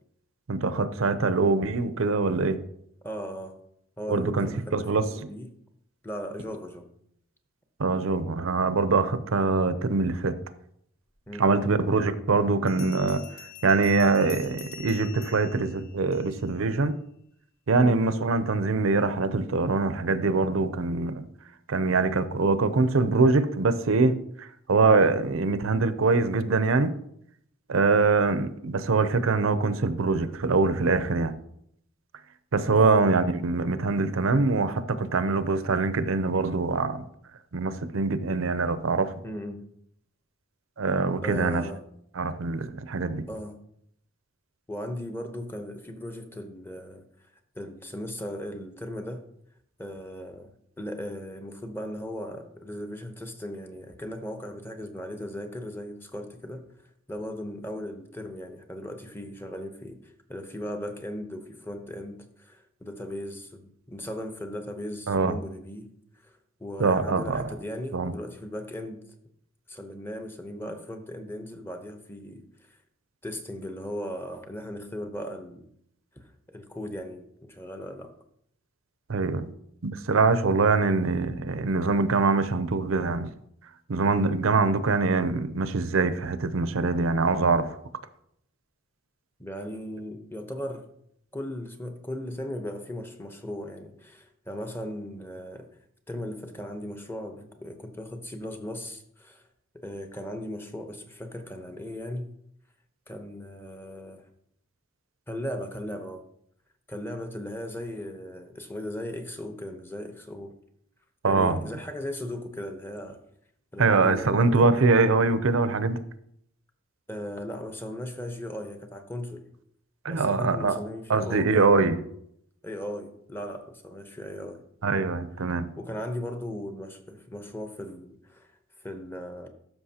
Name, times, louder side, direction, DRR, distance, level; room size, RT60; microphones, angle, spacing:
voice 1, 0.5-2.6 4.1-5.1 7.8-10.3 11.4-13.2 13.6-17.0 17.7-21.2 21.7-26.9 27.7-31.3 32.5-37.1 37.5-39.1 40.8-41.6 42.1-43.2 65.1-65.4 66.8-67.5 67.9-68.1 79.1-79.5 79.8-83.3 83.9-87.7 111.2-111.6 113.8-116.0 120.0-120.8 121.1-122.0 124.8-125.7, right 3 dB, 85° right, 13 dB, 0.6 m, -23 dB
voice 2, 3.0-3.6 4.0-5.5 6.0-6.9 11.3-11.4 17.8-18.0 32.7-33.0 39.2-39.6 41.2-41.8 43.3-43.6 44.7-47.0 47.5-49.2 49.8-56.6 57.1-65.9 66.2-69.0 69.7-72.8 73.2-75.7 76.1-78.1 89.4-90.9 91.3-95.7 96.1-99.4 99.8-102.3 103.1-104.3 105.3-106.2 106.9-110.5 111.2-113.2 113.7-114.8 117.1-119.4 120.1-121.9 122.6-124.6 125.8-128.5 128.8-129.5, equal, 10° left, 6 dB, 0.8 m, -37 dB
Bell, 12.7-16.6, left 8 dB, 85° left, 1.1 m, -45 dB
12.5 x 6.1 x 2.8 m, 0.72 s
head